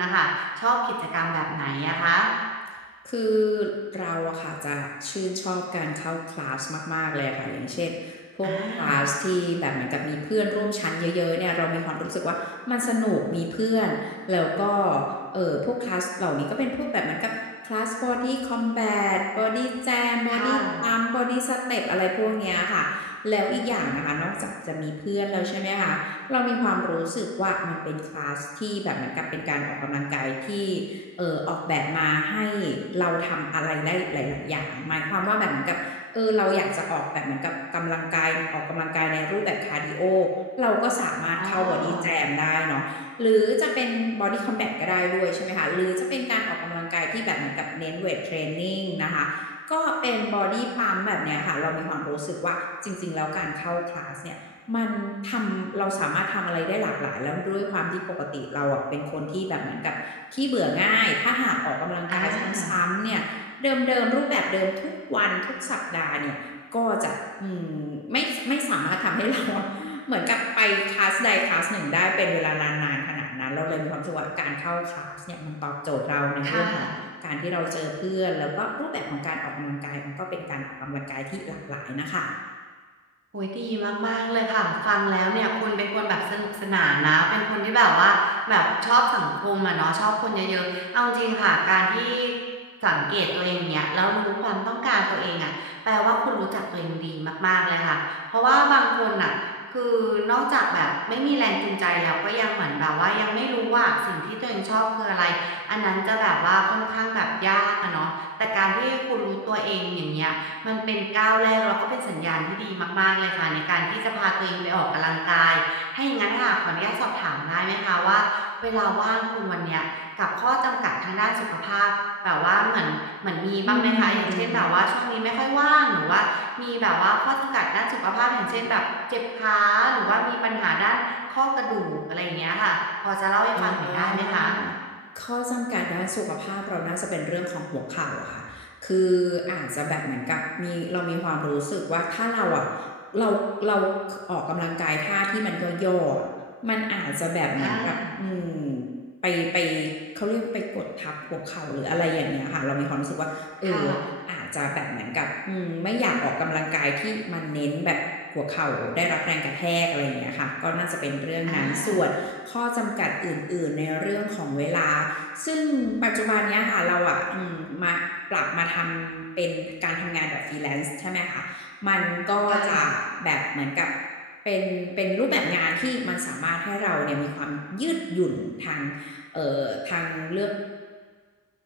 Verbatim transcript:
อะค่ะชอบกิจกรรมแบบไหนอะคะคือเราอะค่ะจะชื่นชอบการเข้าคลาสมากๆเลยอะค่ะอย่างเช่นพวกคลาอาสที่แบบเหมือนกับมีเพื่อนร่วมชั้นเยอะๆเนี่ยเรามีความรู้สึกว่ามันสนุกมีเพื่อนแล้วก็เอ่อพวกคลาสเหล่านี้ก็เป็นพวกแบบเหมือนกับคลาส Body Combat Body Jam ค่ะ Body Pump Body Step อะไรพวกเนี้ยค่ะแล้วอีกอย่างนะคะนอกจากจะมีเพื่อนแล้วใช่ไหมคะเรามีความรู้สึกว่ามันเป็นคลาสที่แบบเหมือนกับเป็นการออกกำลังกายที่ เอ่อออกแบบมาให้เราทำอะไรได้หลายๆอย่างหมายความว่าแบบเหมือนกับเออเราอยากจะออกแบบเหมือนกับกำลังกายออกกำลังกายในรูปแบบคาร์ดีโอเราก็สามารถอ๋เข้า Body อ Jam ได้เนาะหรือจะเป็น Body Combat ก็ได้ด้วยใช่ไหมคะหรือจะเป็นการออกกำลังกายที่แบบเหมือนกับเน้นเวตเทรนนิงนะคะก็เป็น Body Pump แบบเนี้ยค่ะเรามีความรู้สึกว่าจริงๆแล้วการเข้าคลาสเนี่ยมันทำเราสามารถทำอะไรได้หลากหลายแล้วด้วยความที่ปกติเราอะเป็นคนที่แบบเหมือนกับ ขี้เบื่อง่ายถ้าหากออกกำลังอากายซ้ำๆเนี่ยเดิมๆรูปแบบเดิมทุกวันทุกสัปดาห์เนี่ยก็จะอืมไม่ไม่สามารถทำให้เราอะเหมือนกับไปคลาสใดคลาสหนึ่งได้เป็นเวลานานๆขนาดนั้นเราเลยมีความรู้สึกว่าการเข้าคลาสเนี่ยมันตอบโจทย์เราในเรื่ค่ะองของการที่เราเจอเพื่อนแล้วก็รูปแบบของการออกกำลังกายมันก็เป็นการออกกำลังกายที่หลากหลายน่ะค่ะโอ้โฮดีมากๆเลยค่ะฟังแล้วเนี่ยคุณเป็นคนแบบสนุกสนานนะเป็นคนที่แบบว่าแบบชอบสังคมอะเนาะชอบคนเยอะๆเอาจริงๆค่ะการที่สังเกตตัวเองเนี่ยแล้วรู้ความต้องการตัวเองอะแปลว่าคุณรู้จักตัวเองดีมากๆเลยค่ะเพราะว่าบางคนน่ะคือนอกจากแบบไม่มีแรงจูงใจแล้วก็ยังเหมือนแบบว่ายังไม่รู้ว่าสิ่งที่ตัวเองชอบคืออะไรอันนั้นจะแบบว่าค่อนข้างแบบยากอะเนาะแต่การที่คุณรู้ตัวเองอย่างเงี้ย มันเป็นก้าวแรกแล้วก็เป็นสัญญาณที่ดีมากๆเลยค่ะในการที่จะพาตัวเองไปออกกำลังกายถ้าอย่างงั้นค่ะขออนุญาตสอบถามได้ไหมคะว่าเวลาว่างคุณวันเนี้ยกับข้อจำกัดทางด้านสุขภาพแบบว่าเหมือนเหมือนมีอืบ้างไหมคะอย่างเช่นแบบว่ามช่วงนี้ไม่ค่อยว่างหรือว่ามีแบบว่าข้อจำกัดด้านสุขภาพอย่างเช่นแบบเจ็บขาหรือว่ามีปัญหาด้านข้อกระดูกอะไรอย่างเงี้ยค่ะพอจะเล่าให้อ๋ฟังหน่อยได้ไหมอคะข้อจำกัดด้านสุขภาพเราน่าจะเป็นเรื่องของหัวเข่าอะค่ะคืออาจจะแบบเหมือนกับมีเรามีความรู้สึกว่าถ้าเราอะเราเราออกกำลังกายท่าที่มันย่อๆอะมันอาจจะแบบเหมือนกับอาอืมไปไปเขาเรียกไปกดทับหัวเข่าหรืออะไรอย่างเงี้ยค่ะเรามีความรู้สึกว่าเออค่ะอาจจะแบบเหมือนกับอืมไม่อยากออกกำลังกายที่มันเน้นแบบหัวเข่าได้รับแรงกระแทกอะไรอย่างเงี้ยค่ะก็น่าจะเป็นเรื่องอานั้นส่วน ข้อจำกัดอื่นๆในเรื่องของเวลาซึ่งปัจจุบันเนี้ยค่ะเราอะอืมมาปรับมาทำเป็นการทำงานแบบ Freelance ใช่ไหมคะมันก็จะค่ะแบบเหมือนกับเป็นเป็นรูปแบบงานที่มันสามารถให้เราเนี่ยมีความยืดหยุ่นทางเอ่อทางเลือก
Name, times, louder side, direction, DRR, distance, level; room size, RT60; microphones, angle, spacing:
voice 1, 0.0-2.3 8.4-9.0 20.3-20.8 41.4-42.1 62.1-62.7 76.4-76.9 83.3-92.4 92.8-121.9 122.2-128.8 129.1-132.8 133.0-134.6 147.6-148.1 153.6-154.0 161.4-162.0 172.5-172.9, right 2 dB, 60° right, 1 dB, 1.1 m, -24 dB
voice 2, 3.0-15.1 15.3-40.3 40.6-54.3 54.7-58.0 58.3-59.9 60.3-76.9 77.2-82.3 123.6-124.7 133.6-134.7 135.1-146.3 146.6-148.9 149.2-149.9 150.1-158.0 158.3-168.0 168.3-173.9 174.5-180.5, left 1 dB, 25° left, 2 dB, 0.8 m, -26 dB
7.8 x 5.4 x 5.0 m, 1.5 s
head